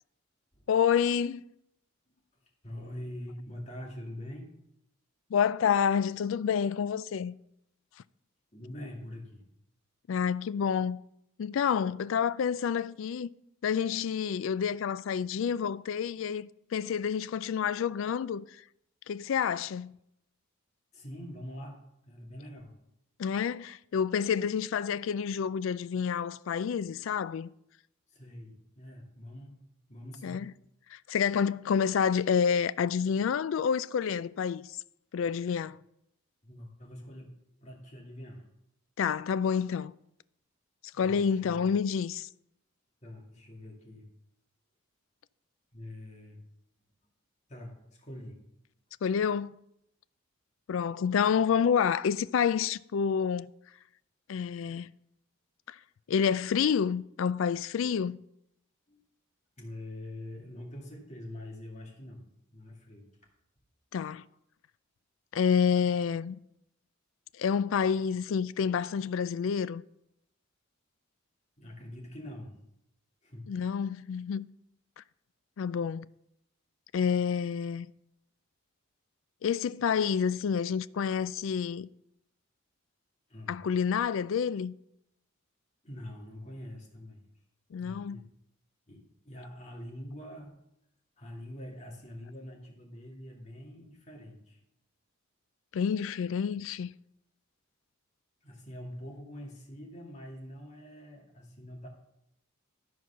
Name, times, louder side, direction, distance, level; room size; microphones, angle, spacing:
voice 1, 0.7-1.4 5.3-7.3 10.1-11.0 11.4-13.3 13.6-18.4 19.1-19.9 23.2-27.5 30.2-30.5 30.9-34.7 35.1-35.8 39.0-39.9 41.0-42.3 49.0-49.6 50.7-53.5 54.3-54.9 55.7-55.8 56.1-58.2 63.9-64.2 65.3-66.4 67.4-69.8 73.5-74.5 75.6-76.1 76.9-77.9 79.4-81.9 83.5-84.7 87.7-88.2 95.7-96.9, left 7 dB, 65° left, 0.3 m, -28 dB
voice 2, 2.6-4.6 8.5-9.4 20.9-22.7 28.1-30.4 36.4-37.4 37.6-38.5 41.0-41.7 43.0-44.1 45.7-46.4 47.5-48.4 58.9-59.0 59.6-62.2 62.5-63.1 71.6-72.6 73.2-73.5 83.3-83.6 85.8-87.2 87.8-88.2 88.9-90.6 91.2-94.6 98.4-101.9, left 1 dB, 35° left, 2.2 m, -44 dB
13.0 x 4.6 x 5.7 m
head